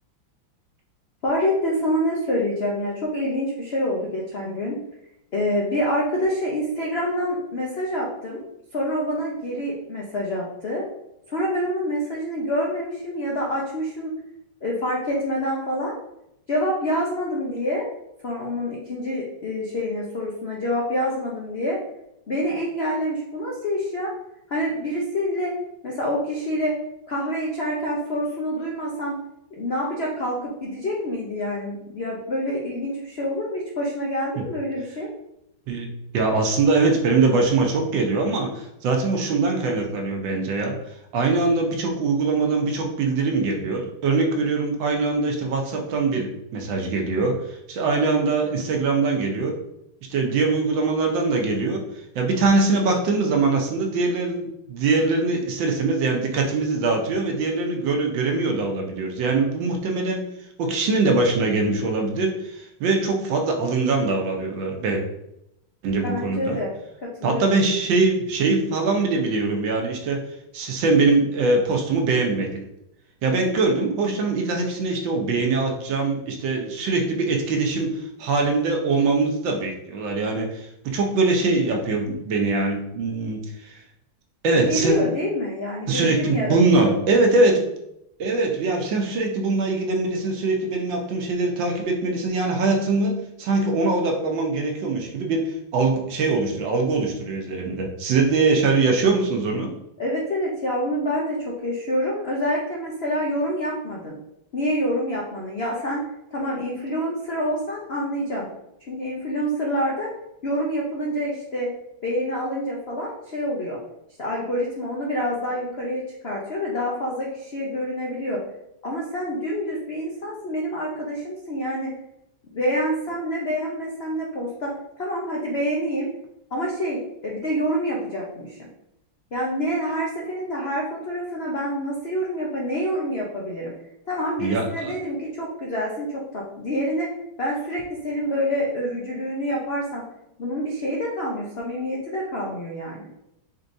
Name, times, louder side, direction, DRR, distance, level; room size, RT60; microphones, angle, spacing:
voice 1, 1.2-4.8 5.3-8.4 8.7-10.9 11.3-14.1 14.6-15.9 16.5-17.9 18.2-21.8 22.3-24.1 24.5-25.5 25.8-26.8 27.1-29.2 29.6-35.1 66.0-66.7 67.0-67.4 84.6-87.0 100.0-104.2 104.5-106.0 106.3-108.5 108.9-110.1 110.4-111.7 112.0-113.8 114.2-118.4 118.8-121.9 122.5-124.7 125.0-126.1 126.5-128.7 129.3-133.7 134.1-137.1 137.4-140.0 140.4-143.1, equal, 65° left, -3 dB, 0.6 m, -27 dB
voice 2, 35.7-49.6 50.1-60.3 60.6-65.0 65.8-66.6 67.2-70.3 70.5-72.7 73.2-83.8 84.4-85.0 85.9-87.7 88.2-99.7 134.4-134.9, right 3 dB, 70° right, 2 dB, 1.4 m, -22 dB
5.4 x 3.7 x 2.6 m, 0.81 s
omnidirectional pair, 2.2 m